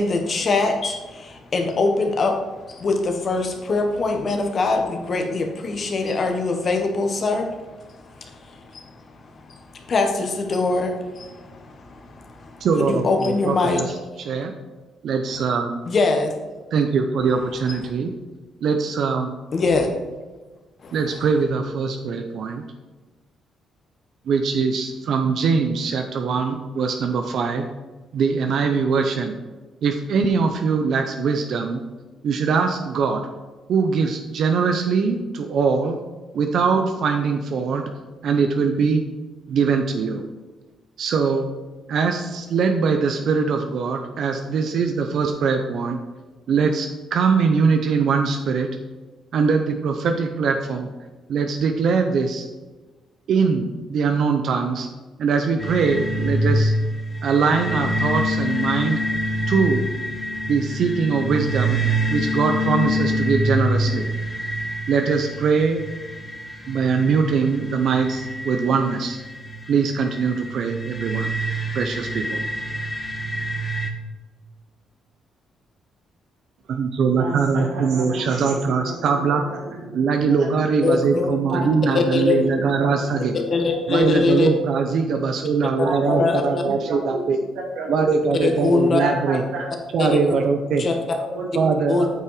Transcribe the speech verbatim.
the chat and open up with the first prayer point, man of God. We greatly appreciate it. Are you available, sir? Pastor Sador, so, could you open your mic? Chair, let's. Uh, yes. Thank you for the opportunity. Let's. Uh, yeah. Let's pray with our first prayer point, which is from James chapter one, verse number five, the N I V version. If any of you lacks wisdom, you should ask God, who gives generously to all without finding fault, and it will be given to you. So, as led by the Spirit of God, as this is the first prayer point, let's come in unity in one spirit under the prophetic platform. Let's declare this in the unknown tongues, and as we pray, let us align our thoughts and mind to the seeking of wisdom which God promises to give generously. Let us pray by unmuting the mics with oneness. Please continue to pray, everyone, precious people. lagi lokari baze komani na le nagara sage vaya de prazi ka basula mara tara kashi lape vare ka de kun labre chare varote Father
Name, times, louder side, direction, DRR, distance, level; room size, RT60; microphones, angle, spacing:
voice 1, 0.0-2.4 2.7-7.5 8.2-8.8 9.7-13.8 15.9-16.3 19.5-19.9 20.8-21.0 80.8-81.3 81.9-82.4 83.5-84.5 85.8-86.4 88.4-89.0 90.0-90.2 90.8-90.9 91.9-92.2, left 3 dB, 45° left, 4 dB, 1.4 m, -23 dB
voice 2, 12.6-14.5 15.0-15.8 16.7-18.1 18.6-19.3 20.9-22.6 24.3-27.7 28.1-29.3 29.8-31.8 32.2-33.2 33.7-36.0 36.3-37.8 38.2-39.0 39.5-40.2 41.0-41.5 41.9-46.0 46.5-48.7 49.3-50.9 51.3-52.5 53.3-54.9 55.2-56.7 57.2-59.0 59.5-59.8 60.5-61.8 62.1-64.0 64.9-65.8 66.7-69.2 69.7-71.3 71.7-72.4 76.7-79.4 79.9-83.4 83.9-87.4 87.9-89.4 89.9-90.9 91.5-92.0, right 5 dB, 65° right, 5 dB, 0.7 m, -22 dB
sound 1, 55.6-73.9, equal, 15° left, 1.2 m, -26 dB
voice 3, 77.1-80.0 80.4-80.5 81.4-83.1 83.7-83.8 85.8-87.2 87.5-88.2 88.9-89.7 90.2-90.3 91.2-91.7 92.0-92.2, right 2 dB, 90° right, -1 dB, 2.3 m, -32 dB
8.6 x 5.6 x 4.9 m, 1.2 s
cardioid pair, 90°, 0 cm